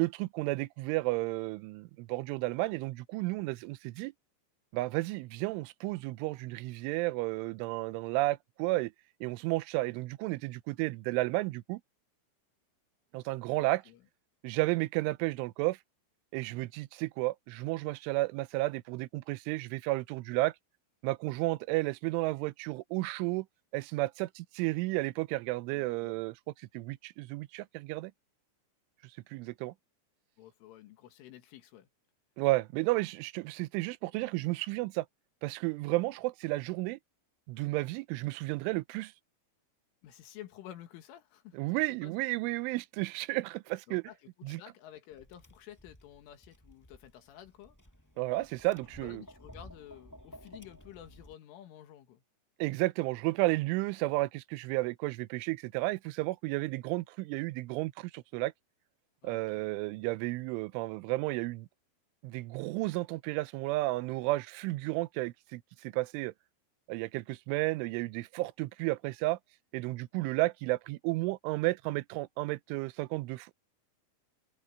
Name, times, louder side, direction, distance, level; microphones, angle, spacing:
voice 1, 0.0-4.1 4.7-8.9 9.2-11.8 13.1-13.8 14.4-15.8 16.3-20.5 21.0-23.5 23.7-26.3 26.7-28.1 29.3-29.7 32.4-35.1 35.4-37.0 37.5-39.1 41.5-44.0 44.4-44.6 48.2-49.2 52.6-58.5 59.2-61.7 62.2-66.3 66.9-69.4 69.7-73.5, right 21 dB, 90° right, 3.1 m, -32 dB
voice 2, 13.6-14.0 25.7-26.2 30.4-31.9 37.6-37.7 40.0-41.6 42.0-42.1 43.9-47.8 48.3-48.5 49.0-52.2 59.2-59.7, left 12 dB, 85° left, 4.6 m, -51 dB
Tap, 45.1-51.3, equal, 5° left, 6.7 m, -54 dB
omnidirectional pair, 5.5 m